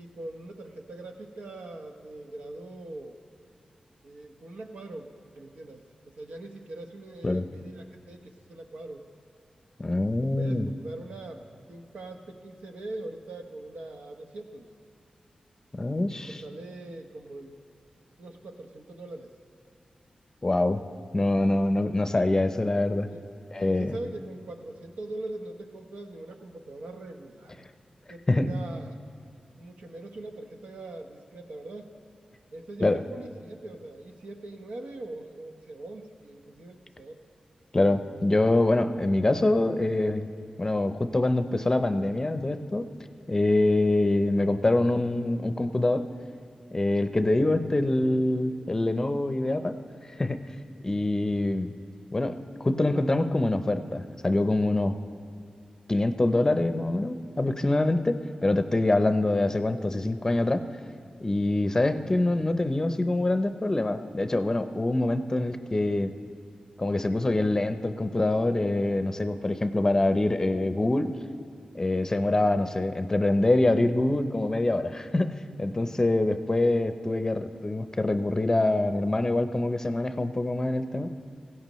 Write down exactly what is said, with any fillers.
y con una tarjeta gráfica de grado, eh, con una cuadro, para que me entiendas. O sea, ya ni siquiera es una claro. Nvidia G T X, es una cuadro. Ah. Puedes comprar una ThinkPad P quince B ahorita con una A doscientos. Ah. Que sale como unos cuatrocientos dólares. Wow, no, no, no, no sabía eso, la verdad. Eh... ¿Sabes que con cuatrocientos dólares no te compras ni una computadora regular? Que tenga mucho menos una tarjeta discreta, ¿verdad? Este ya claro. Es un i siete, o sea, i siete, i nueve o Xeon, inclusive el Xeon. Claro, yo, bueno, en mi caso, eh, bueno, justo cuando empezó la pandemia, todo esto, eh, me compraron un, un computador, eh, el que te digo, este, el, el Lenovo IdeaPad. Y bueno, justo lo encontramos como en oferta, salió como unos quinientos dólares más o menos aproximadamente, pero te estoy hablando de hace cuánto, hace cinco años atrás, y sabes que no, no he tenido así como grandes problemas. De hecho, bueno, hubo un momento en el que como que se puso bien lento el computador, eh, no sé, pues por ejemplo para abrir eh, Google, eh, se demoraba, no sé, entre prender y abrir Google como media hora. Entonces después tuve que, tuvimos que recurrir a mi hermano, igual como que se maneja un poco más en el tema,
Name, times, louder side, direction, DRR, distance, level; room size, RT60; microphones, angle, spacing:
voice 1, 0.0-3.2 4.0-9.0 10.2-14.7 16.3-17.5 18.2-19.3 23.1-23.2 23.6-27.6 28.1-29.0 29.6-31.9 32.5-37.2, right 2 dB, 90° right, 3 dB, 1.0 m, -42 dB
voice 2, 9.8-10.7 15.7-16.4 20.4-20.8 21.1-23.1 23.5-23.9 28.3-28.5 32.8-33.0 37.7-40.3 40.6-42.9 43.3-46.1 46.7-49.8 50.1-50.4 50.8-51.7 52.1-55.0 55.9-60.6 61.2-66.1 66.8-71.1 71.7-81.1, left 2 dB, 25° left, 9 dB, 0.6 m, -25 dB
17.0 x 16.0 x 3.1 m, 2.5 s
wide cardioid pair, 90°, 2 cm